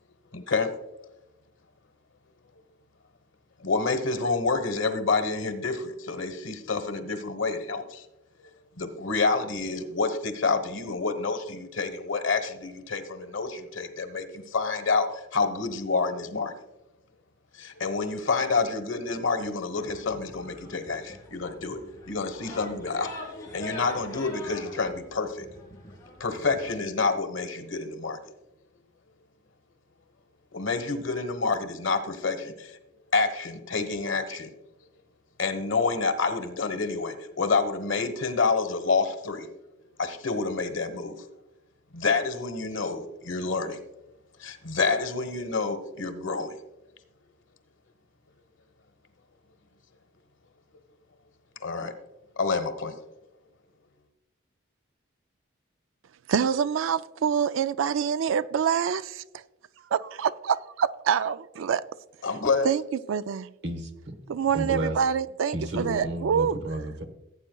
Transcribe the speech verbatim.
Okay? What makes this room work is everybody in here different. So they see stuff in a different way. It helps. The reality is what sticks out to you and what notes do you take and what action do you take from the notes you take that make you find out how good you are in this market. And when you find out you're good in this market, you're going to look at something that's going to make you take action. You're going to do it. You're going to see something and be like, ah. And you're not going to do it because you're trying to be perfect. Perfection is not what makes you good in the market. What makes you good in the market is not perfection. Action, taking action, and knowing that I would have done it anyway. Whether I would have made ten dollars or lost three, I still would have made that move. That is when you know you're learning. That is when you know you're growing. All right, I land my plane. That was a mouthful. Anybody in here blessed? I'm blessed. I'm blessed. Thank you for that. Peace. Good morning, everybody. Thank Peace you for that. Woo.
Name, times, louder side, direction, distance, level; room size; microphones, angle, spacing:
voice 1, 0.3-0.7 3.6-8.0 8.4-8.5 8.8-16.5 17.6-21.8 22.1-23.1 23.5-25.5 26.2-28.2 30.5-32.7 33.1-34.5 35.4-39.5 40.0-41.2 41.9-43.8 44.4-46.5 51.6-51.9 52.4-52.9 62.2-62.7, left 4 dB, 85° left, 1.2 m, -28 dB
sound 1, 19.7-26.8, left 2 dB, 15° left, 3.3 m, -43 dB
voice 2, 56.3-59.2 59.9-61.8 62.6-62.8 63.1-63.5 64.3-66.6, right 7 dB, 85° right, 0.4 m, -26 dB
voice 3, 63.6-64.2 64.4-65.0 65.5-67.1, right 1 dB, 65° right, 1.1 m, -32 dB
17.0 x 8.5 x 2.3 m
head